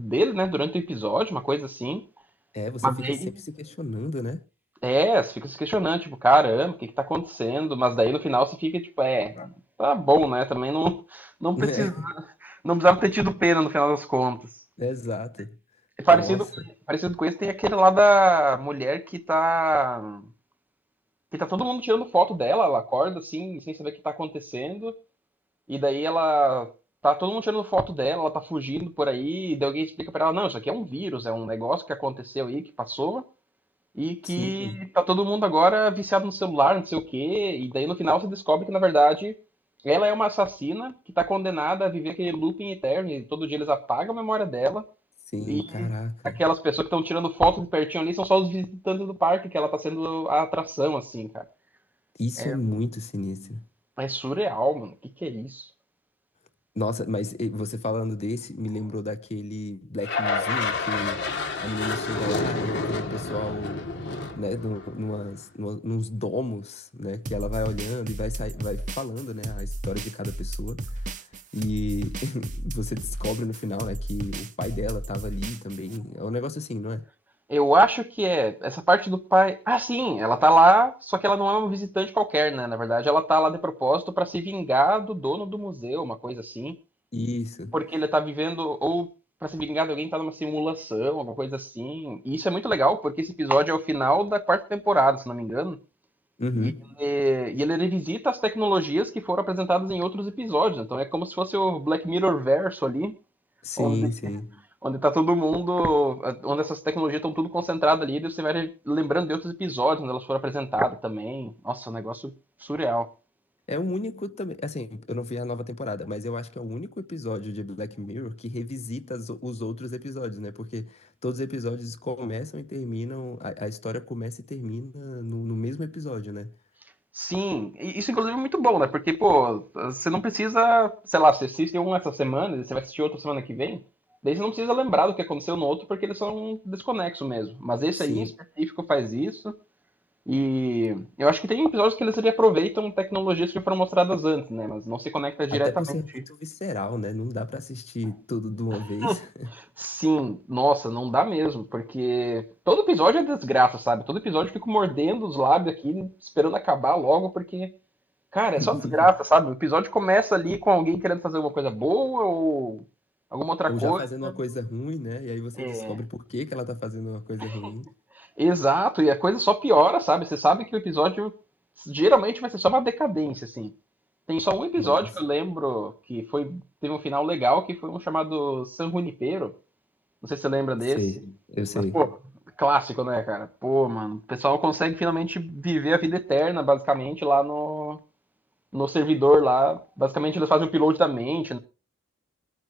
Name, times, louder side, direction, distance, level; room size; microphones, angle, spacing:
voice 1, 0.0-2.0 2.8-3.3 4.8-9.5 9.8-12.1 12.4-14.5 16.0-16.6 16.9-20.2 21.3-25.0 25.7-26.7 27.0-33.2 33.9-39.3 39.8-44.8 45.5-45.9 46.2-51.4 52.4-52.5 54.0-54.9 55.2-55.7 62.1-62.4 77.5-86.8 87.7-89.1 89.4-95.8 96.6-96.7 97.0-103.1 103.8-104.1 104.8-112.3 112.6-113.1 127.1-133.8 134.2-138.3 138.6-139.6 140.3-145.7 149.0-149.2 149.8-157.7 158.3-162.8 163.3-164.0 165.6-166.0 167.4-167.6 168.4-171.3 171.8-173.7 174.3-179.5 180.2-181.0 181.9-182.1 182.6-188.0 188.7-191.6, right 1 dB, 10° right, 0.9 m, -24 dB
voice 2, 2.5-4.4 9.4-9.5 11.6-12.1 14.8-15.5 16.1-16.4 34.2-34.8 45.3-46.4 52.2-53.6 56.8-61.3 61.6-63.8 64.4-70.8 71.5-77.0 87.1-87.8 96.4-97.0 103.6-104.6 113.7-126.5 138.0-138.4 145.5-149.5 158.6-159.1 163.7-167.9 174.8-175.0 180.9-182.0, left 2 dB, 30° left, 0.8 m, -31 dB
sound 1, 60.0-65.4, left 3 dB, 55° left, 1.7 m, -29 dB
sound 2, 67.3-76.0, right 1 dB, 40° right, 0.7 m, -33 dB
22.5 x 9.2 x 3.2 m
head